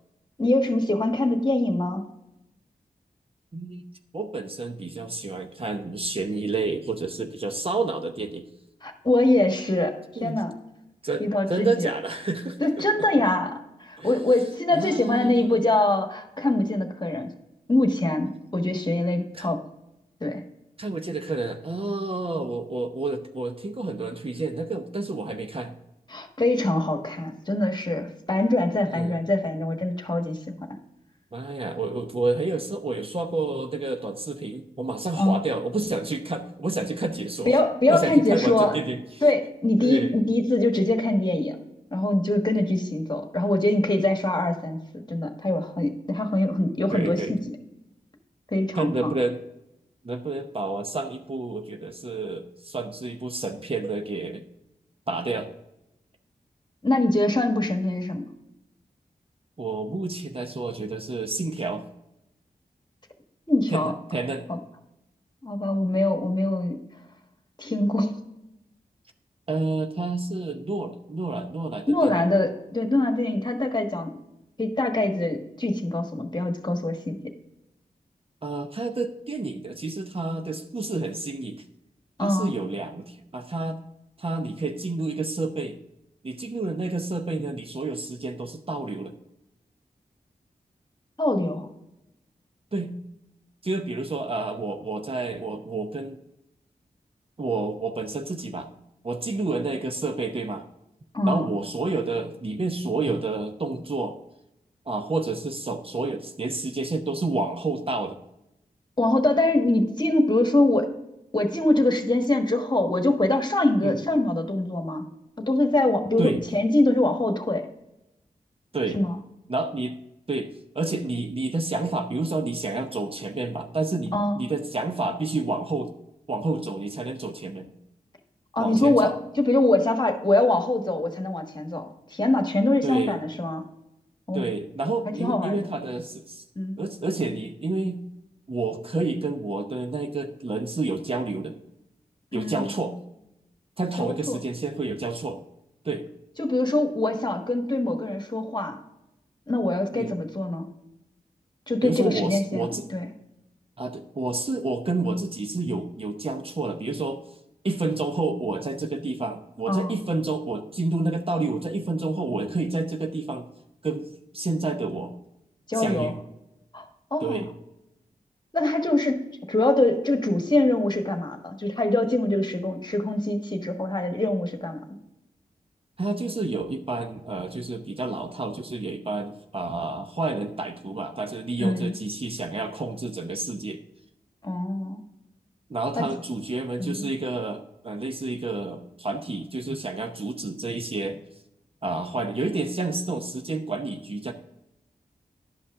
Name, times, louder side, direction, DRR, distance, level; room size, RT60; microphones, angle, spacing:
voice 1, 0.4-2.0 8.8-10.5 11.2-11.9 12.6-17.3 17.7-19.6 20.2-20.4 26.1-30.5 35.2-35.4 37.4-38.7 39.2-41.6 41.9-47.4 48.5-49.1 56.8-58.3 63.5-63.9 64.5-64.6 65.4-66.8 67.6-68.1 71.9-74.1 74.6-77.2 82.2-82.5 91.2-91.7 101.1-101.5 109.0-110.9 111.3-115.1 115.4-117.7 118.9-119.2 124.1-124.4 128.5-133.6 134.3-134.5 135.2-135.6 136.6-136.8 142.3-142.7 144.0-144.4 146.4-148.8 149.5-150.7 151.7-153.1 159.7-160.0 165.7-166.1 166.7-167.4 168.5-174.8 181.6-181.9 184.4-185.0 186.0-186.1 186.8-187.1, left 2 dB, 30° left, 5 dB, 1.3 m, -24 dB
voice 2, 3.5-3.8 4.1-8.5 10.2-10.4 11.0-13.1 14.0-14.2 14.7-15.7 19.3-19.5 20.8-25.7 28.9-29.2 31.3-37.6 37.9-39.2 39.8-40.2 46.9-47.3 48.7-49.4 50.0-54.4 55.1-55.5 59.6-61.8 63.7-64.5 69.5-72.2 78.4-81.6 82.2-83.8 84.2-85.8 86.2-89.1 92.7-93.0 93.6-96.2 97.4-98.7 99.0-100.6 101.2-104.2 104.9-108.2 113.8-114.0 116.2-116.4 118.7-119.0 119.5-120.0 120.3-125.9 126.3-127.7 128.6-129.1 132.8-133.2 134.3-136.4 136.8-138.0 138.5-141.6 142.3-142.9 143.8-145.4 145.8-146.1 149.9-150.1 151.8-152.9 153.8-157.2 157.6-163.5 163.8-165.1 165.7-166.2 167.2-167.5 176.0-183.8 185.7-191.2 191.8-194.3, right 3 dB, 35° right, 6 dB, 0.8 m, -29 dB
11.0 x 5.4 x 3.6 m, 0.87 s
cardioid pair, 45°, 15 cm